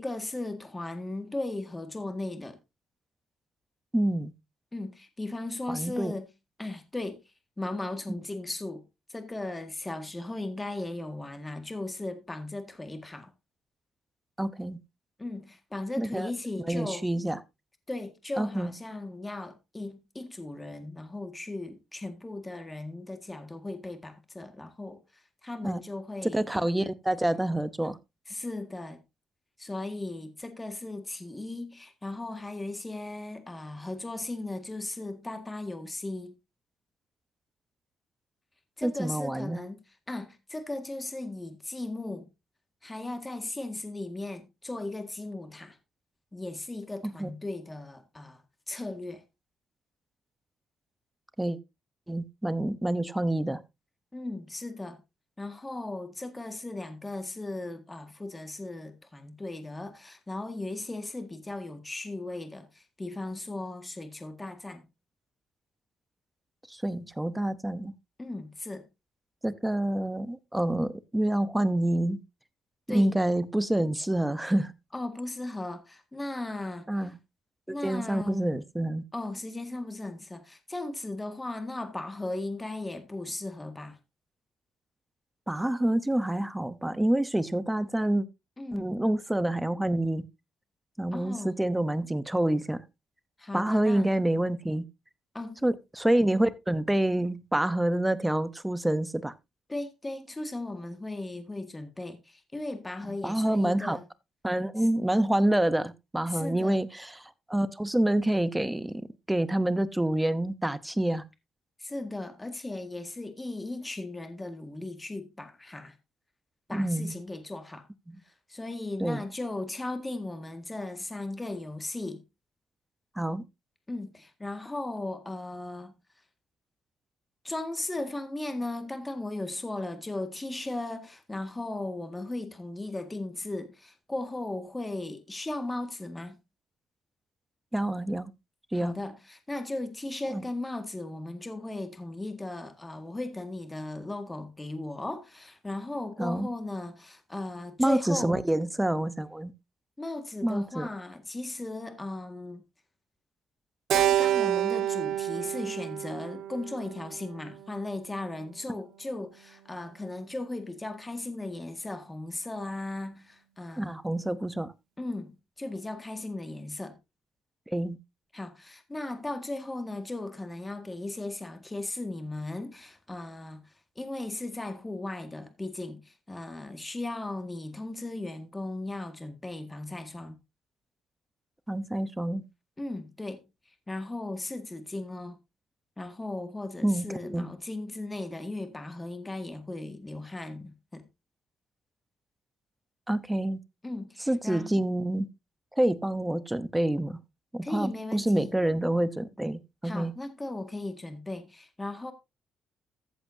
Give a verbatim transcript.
一个是团队合作类的，嗯，嗯，比方说团队，是，哎，对，毛毛虫竞速，这个小时候应该也有玩啦，就是绑着腿跑。OK，嗯，绑着那个腿一起我也去就，一下。对，就好 OK，像要一一组人，然后去全部的人的脚都会被绑着，然后他们嗯，就这个会，考验大家的合作。是的，所以这个是其一，然后还有一些啊、呃合作性的就是大大游戏。这这怎么个是可玩呢？能啊，这个就是以积木，还要在现实里面做一个积木塔，也是一个团 OK，队的呃策略。可以，嗯，蛮蛮有创意的。嗯，是的。然后这个是两个是啊、负责是团队的，然后有一些是比较有趣味的，比方说水球大战。水球大战呢？嗯，是。这个呃又要换衣，应对。该不是很适合。哦，不适合。那啊，时间上不那是很适合。哦，时间上不是很适合。这样子的话，那拔河应该也不适合吧？拔河就还好吧，因为水球大战，嗯，嗯，弄色的还要换衣，我们时哦，间都蛮紧凑一下。好的，拔河应那该没问题，哦，所所以你会准备拔河的那条粗绳是吧？对对，出神我们会会准备，因为拔河也拔河算一蛮好，个，蛮蛮欢乐的拔河，是的，因为呃，同事们可以给给他们的组员打气啊。是的，而且也是一一群人的努力去把哈把事嗯，情给做好，所以那对，就敲定我们这三个游戏。好，嗯，然后呃，装饰方面呢，刚刚我有说了，就 T 恤，然后我们会统一的定制，过后会需要帽子吗？要啊要需要。好的，那就 T 恤嗯跟帽子，我们就会统一的，呃，我会等你的 logo 给我，然后过好，后呢，呃，最帽子什么后颜色？我想问，帽子的帽子话，其实嗯。刚刚我们的主题是选择工作一条心嘛，换类家人就就呃可能就会比较开心的颜色，红色啊，啊，啊、红色不错。嗯，就比较开心的颜色。诶，好，那到最后呢，就可能要给一些小贴士你们，呃，因为是在户外的，毕竟呃需要你通知员工要准备防晒霜。防晒霜。嗯，对，然后湿纸巾哦，然后或者嗯，可是以。毛巾之类的，因为拔河应该也会流汗。嗯，OK，嗯，湿纸然巾可以帮我准备吗？我怕可以没不是每个问题。人都会准备。好，OK，那个我可以准备，然后。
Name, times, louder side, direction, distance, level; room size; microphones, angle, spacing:
voice 1, 0.0-2.6 4.7-6.3 6.6-7.2 7.6-8.8 9.1-13.3 15.2-17.0 17.9-25.0 25.4-26.6 28.3-29.0 29.6-36.3 38.8-39.8 40.1-42.2 42.8-45.8 46.3-48.4 48.7-49.2 54.1-55.0 55.4-64.8 68.2-68.8 72.9-73.1 74.9-76.9 77.7-78.6 79.1-84.0 88.6-88.9 91.1-91.5 93.4-94.1 95.3-95.6 99.7-104.0 106.3-106.8 111.8-115.9 116.7-117.9 118.5-122.2 123.9-125.9 127.4-136.4 138.7-148.4 150.0-152.6 153.9-164.0 165.0-167.0 168.3-173.6 173.9-180.3 182.8-183.4 183.9-185.4 186.0-191.0 193.8-194.8 197.6-198.5 199.8-202.1, left 2 dB, 15° left, 1.8 m, -37 dB
voice 2, 3.9-4.3 5.7-6.1 8.1-8.2 14.4-14.8 16.0-16.3 16.6-17.4 18.4-18.7 25.6-25.8 26.2-28.0 38.8-39.6 47.0-47.3 51.4-51.6 52.1-53.6 66.7-67.9 69.4-72.2 72.9-74.7 76.9-77.1 77.8-79.0 85.5-88.3 88.7-90.2 91.0-92.8 93.5-94.8 95.6-99.3 103.2-104.0 104.4-107.2 107.5-109.0 109.3-111.2 116.7-117.1 118.1-118.2 119.0-119.2 123.2-123.4 137.7-138.3 138.7-139.0 140.3-140.4 146.2-146.5 147.8-149.5 150.4-150.9 163.8-164.7 167.7-168.0 181.7-182.4 186.8-187.5 193.1-193.6 194.3-195.3 195.8-197.2 197.5-200.1, right 1 dB, 10° right, 0.8 m, -27 dB
Keyboard (musical), 153.9-158.3, right 12 dB, 75° right, 1.3 m, -29 dB
14.5 x 7.8 x 2.7 m
cardioid pair, 90°, 0 cm